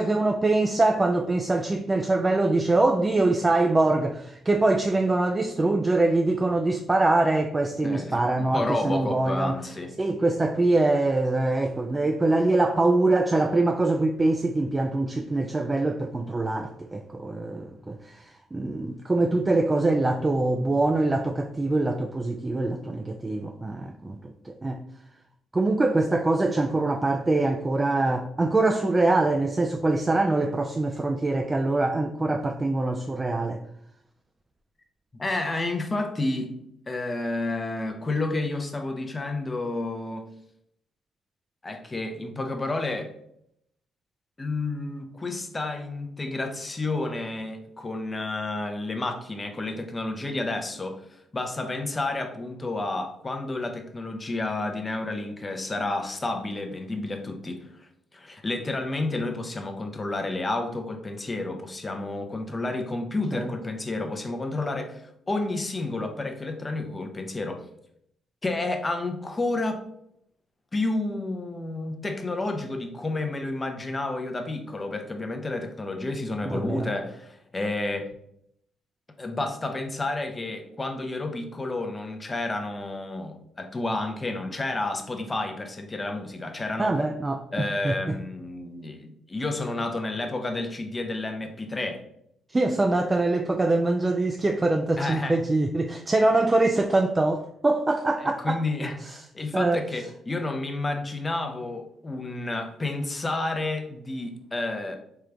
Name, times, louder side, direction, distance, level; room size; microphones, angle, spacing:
voice 1, 0.0-9.6 10.0-24.8 25.5-33.6 63.3-63.5 76.5-76.9 86.8-87.5 87.8-88.2 92.5-98.6 99.0-99.2 99.5-99.8, right 2 dB, 20° right, 0.3 m, -24 dB
voice 2, 7.8-9.9 35.1-36.5 36.9-40.3 41.6-43.1 44.4-67.6 68.4-69.8 70.7-78.1 79.2-87.0 87.5-92.0 95.0-95.4 98.2-99.0 99.3-105.0, left 2 dB, 25° left, 0.6 m, -30 dB
4.4 x 2.5 x 3.3 m
cardioid pair, 90°, 0 cm